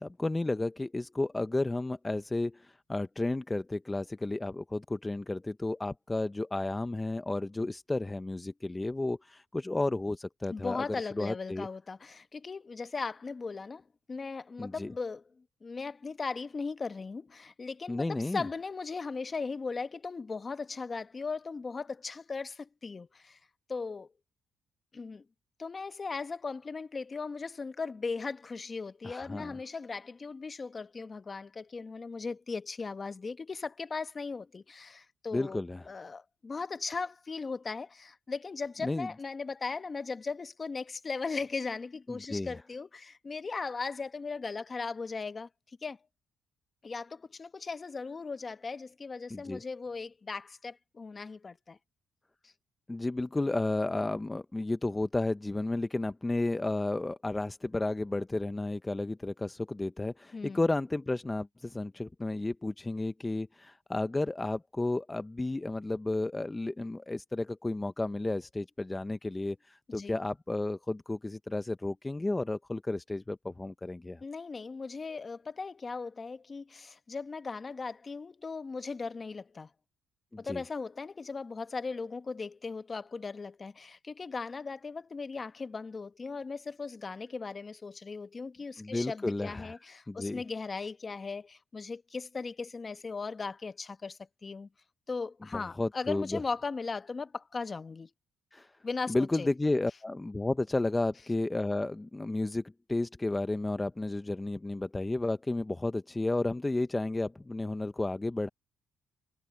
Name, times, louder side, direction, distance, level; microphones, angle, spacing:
voice 1, 0.0-11.7 14.6-14.9 17.9-18.5 29.0-29.6 35.3-35.9 38.8-39.1 42.1-42.5 49.3-49.6 52.9-74.2 80.3-80.6 88.8-89.8 90.1-90.4 95.5-96.4 98.5-98.7 99.1-108.5, left 2 dB, 15° left, 0.7 m, -32 dB
voice 2, 10.5-15.2 15.6-23.4 23.7-24.1 24.9-25.2 25.6-35.6 35.9-45.5 45.8-46.0 46.8-51.8 60.3-60.6 69.9-70.2 74.2-79.7 80.4-94.7 95.1-98.1 98.8-99.5, left 4 dB, 35° left, 1.1 m, -38 dB
cardioid pair, 90°, 0 cm